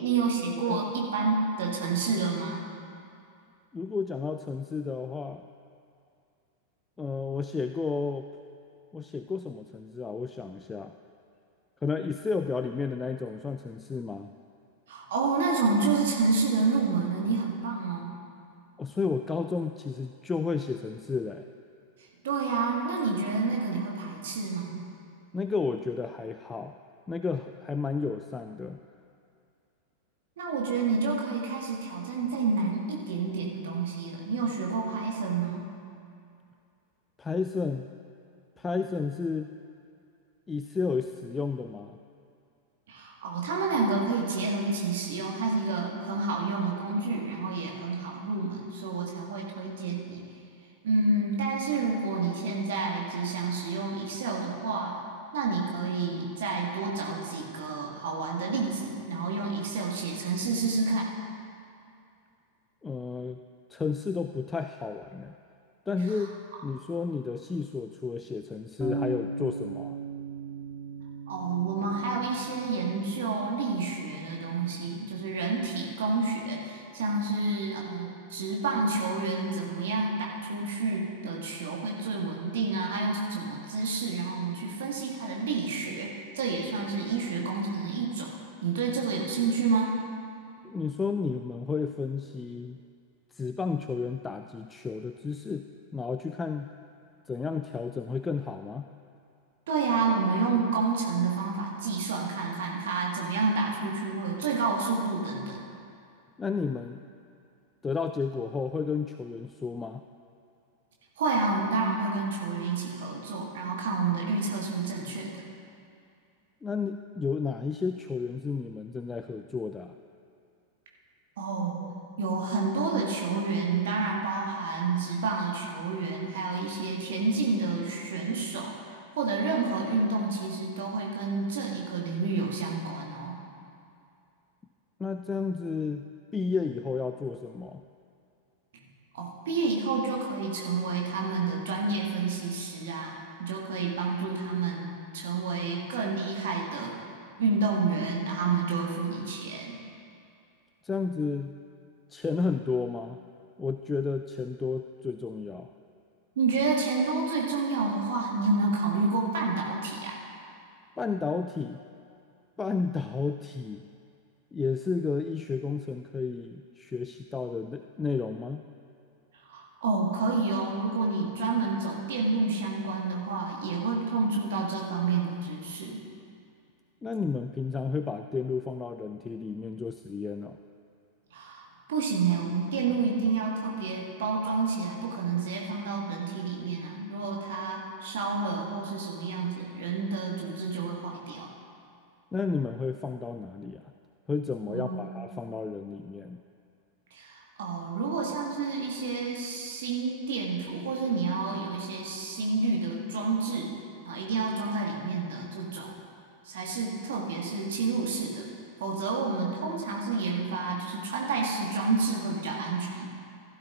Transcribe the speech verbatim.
你有写过一般的程式了吗？如果讲到程式的话，呃，我写过，我写过什么程式啊？我想一下，可能 Excel 表里面的那一种算程式吗？哦，那种就是程式的入门了，你很棒哦。哦，所以我高中其实就会写程式嘞。对呀，那你觉得那个你会排斥吗？那个我觉得还好，那个还蛮友善的。那我觉得你就可以开始挑战再难一点点的东西了。你有学过 Python 吗？Python Python 是 Excel 使用的吗？哦，他们两个可以结合一起使用，它是一个很好用的工具，然后也很好入门，所以我才会推荐你。嗯，但是如果你现在只想使用 Excel 的话，那你可以再多找几个好玩的例子，然后用 Excel 写程式试试看。呃，程式都不太好玩呢。但是你说你的系所除了写程式，还有做什么啊？哦，我们还有一些研究力学的东西，就是人体工学，像是呃职棒球员怎么样打出去的球会最稳定啊，还有是什么姿势，然后我们去分析它的力学，这也算是医学工程的一种。你对这个有兴趣吗？你说你们会分析职棒球员打击球的姿势，然后去看怎样调整会更好吗？对呀，我们用工程的方法计算看看它怎么样打出去会有最高的速度等等。那你们得到结果后会跟球员说吗？会啊，我们当然会跟球员一起合作，然后看我们的预测是不是正确的。那你有哪一些球员是你们正在合作的啊？哦，有很多的球员，当然包含职棒的球员，还有一些田径的选手，或者任何运动，其实都会跟这一个领域有相关哦。那这样子毕业以后要做什么？哦，毕业以后就可以成为他们的专业分析师啊，你就可以帮助他们成为更厉害的运动员，那他们就会付你钱。这样子钱很多吗？我觉得钱多最重要。你觉得钱多最重要的话，你有没有考虑过半导体啊？半导体，半导体也是个医学工程可以学习到的内内容吗？哦，可以哦。如果你专门走电路相关的话，也会碰触到这方面的知识。那你们平常会把电路放到人体里面做实验哦？不行诶，我们电路一定要特别包装起来，不可能直接放到人体里面啊。如果它烧了或是什么样子，人的组织就会坏掉。那你们会放到哪里啊？会怎么样把它放到人里面？哦，如果像是一些心电图，或是你要有一些心率的装置啊，一定要装在里面的这种，才是特别是侵入式的。否则我们通常是研发就是穿戴式装置会比较安全。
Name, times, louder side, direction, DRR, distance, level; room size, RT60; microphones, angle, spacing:
voice 1, 0.0-2.6 14.9-18.2 22.2-24.8 30.4-35.6 42.9-50.2 50.8-55.0 55.3-61.1 71.3-88.3 88.6-90.0 99.7-105.6 111.2-115.3 121.4-121.9 122.2-133.4 139.1-144.9 145.1-146.9 147.4-149.8 156.3-160.1 169.4-176.0 181.3-181.6 181.9-191.5 194.7-195.0 197.1-203.7 204.0-205.9 206.4-208.5 208.8-213.1, right 4 dB, 60° right, -1 dB, 1.6 m, -29 dB
voice 2, 3.7-5.4 7.0-8.3 8.9-10.9 11.8-14.3 18.8-21.5 25.3-26.8 27.1-28.8 37.2-37.9 38.6-39.5 40.5-42.0 62.8-63.4 63.7-65.3 65.9-66.3 66.6-70.0 90.6-92.8 93.3-96.7 97.3-98.9 106.4-107.0 107.8-110.0 116.6-119.9 135.0-137.8 150.8-151.6 152.1-153.2 153.6-155.7 161.0-161.8 162.6-163.8 164.5-168.7 177.0-180.6 192.3-193.9 194.3-196.4, left 4 dB, 15° left, 7 dB, 0.3 m, -32 dB
sound 1, 68.8-75.1, right 3 dB, 5° right, 2.1 m, -38 dB
16.0 x 12.0 x 2.5 m, 2.4 s
figure-of-eight pair, 90°, 0 cm